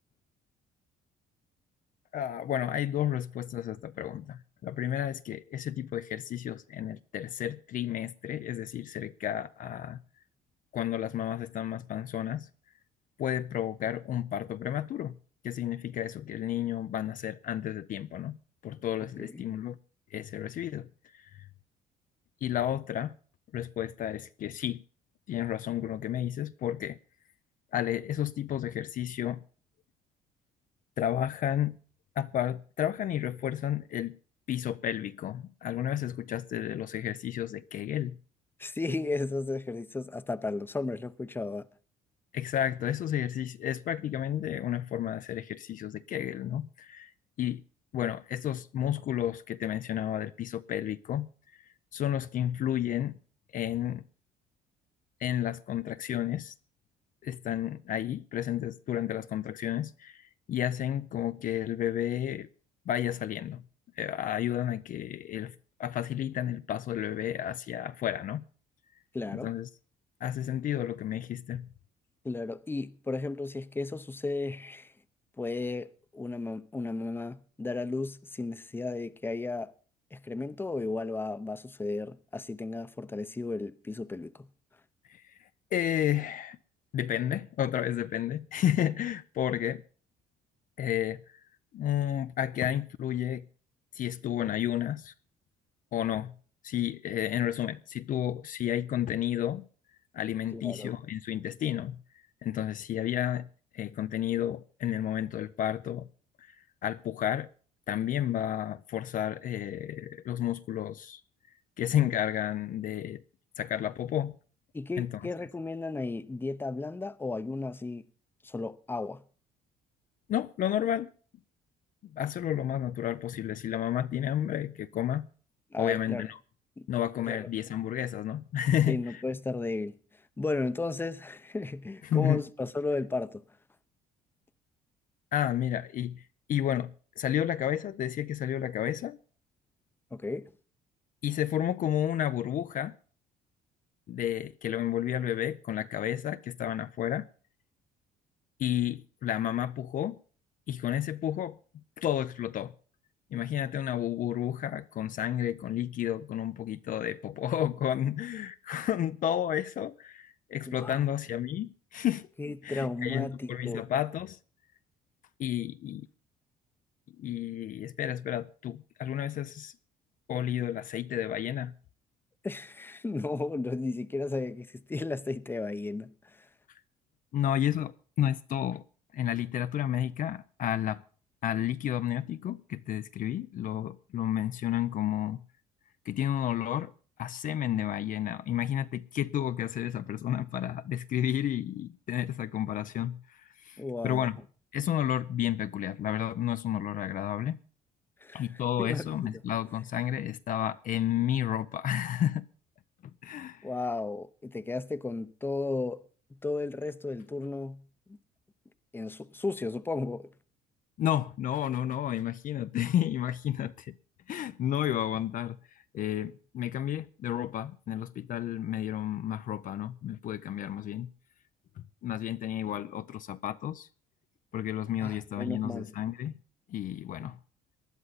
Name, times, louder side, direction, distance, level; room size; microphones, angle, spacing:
voice 1, 2.1-10.0 10.7-12.5 13.2-15.2 15.4-18.4 18.6-19.8 20.1-20.9 21.1-21.5 22.4-23.1 23.5-24.8 25.3-27.0 27.7-29.4 31.0-31.8 32.2-34.2 34.5-38.2 42.3-47.1 47.4-47.6 47.9-51.3 51.9-53.2 53.5-54.0 55.2-56.5 57.2-60.2 60.5-62.5 62.9-63.6 64.0-65.5 65.8-68.4 69.3-69.7 70.2-71.7 85.1-85.2 85.7-86.6 86.9-89.8 90.8-91.2 91.7-93.4 93.9-95.1 95.9-96.3 96.6-99.7 100.1-102.0 102.4-103.5 103.7-106.1 106.4-106.6 106.8-107.5 107.9-111.2 111.8-113.2 113.6-114.4 115.0-115.1 120.3-121.1 122.1-125.3 125.8-126.4 126.9-129.2 132.0-132.4 135.3-136.2 136.5-139.2 141.2-142.9 144.1-147.3 148.6-150.2 150.7-151.6 152.0-152.7 153.3-162.3 162.6-164.4 165.4-166.1 167.2-169.7 170.3-171.7 177.3-178.8 179.1-181.0 181.4-185.4 186.1-186.9 187.2-193.2 193.6-194.4 194.7-197.6 198.3-202.5 203.2-203.6 211.0-213.9 214.3-215.6 215.9-221.1 221.8-223.9 224.5-226.3 226.7-227.4, left 11 dB, 50° left, 0.5 m, -31 dB
voice 2, 38.6-41.7 69.1-69.5 72.2-74.9 75.4-79.7 80.1-84.5 100.5-100.9 114.7-118.1 118.4-119.2 125.7-126.3 126.8-126.9 127.3-127.5 128.9-130.0 130.4-133.4 140.1-140.5 160.7-161.0 162.4-163.8 172.4-176.5 193.8-194.3 198.2-198.4 198.8-199.4 203.6-206.0 206.4-207.8 208.1-208.2 208.9-210.3 225.0-225.9 227.2-227.3, left 3 dB, 10° left, 0.7 m, -34 dB
19.0 x 11.0 x 4.0 m
cardioid pair, 110°, 17 cm